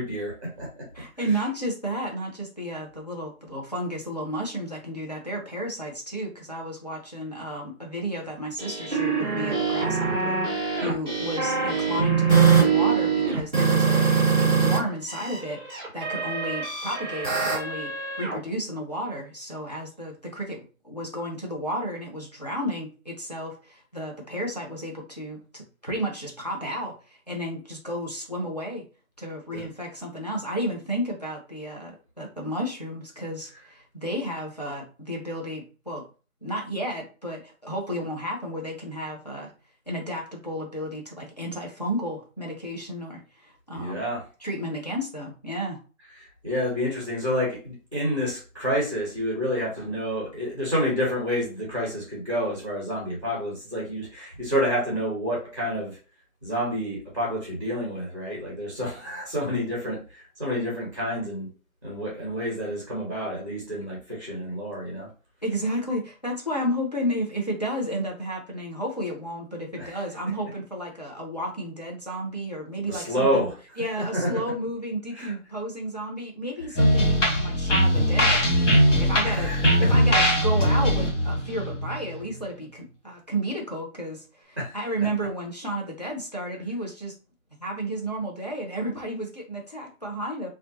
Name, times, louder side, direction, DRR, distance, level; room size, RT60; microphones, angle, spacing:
voice 1, 0.0-0.9 29.5-29.6 43.7-44.2 46.2-56.0 56.4-61.5 61.8-65.1 69.7-70.0 72.9-73.5 73.8-74.4 75.1-75.3 79.2-79.9 84.6-85.1, equal, 20° right, -3 dB, 0.6 m, -29 dB
voice 2, 0.9-20.6 20.8-28.8 29.2-36.0 36.4-39.5 39.9-44.0 44.4-45.8 65.4-73.5 73.8-79.5 79.8-87.1 87.6-90.5, equal, 30° left, -1 dB, 0.5 m, -32 dB
sound 1, 8.6-14.8 15.1-18.4, right 5 dB, 5° right, 1.0 m, -23 dB
sound 2, 76.7-82.4, equal, 55° left, 1.0 m, -21 dB
2.4 x 2.2 x 2.6 m, 0.35 s
figure-of-eight pair, 155°, 42 cm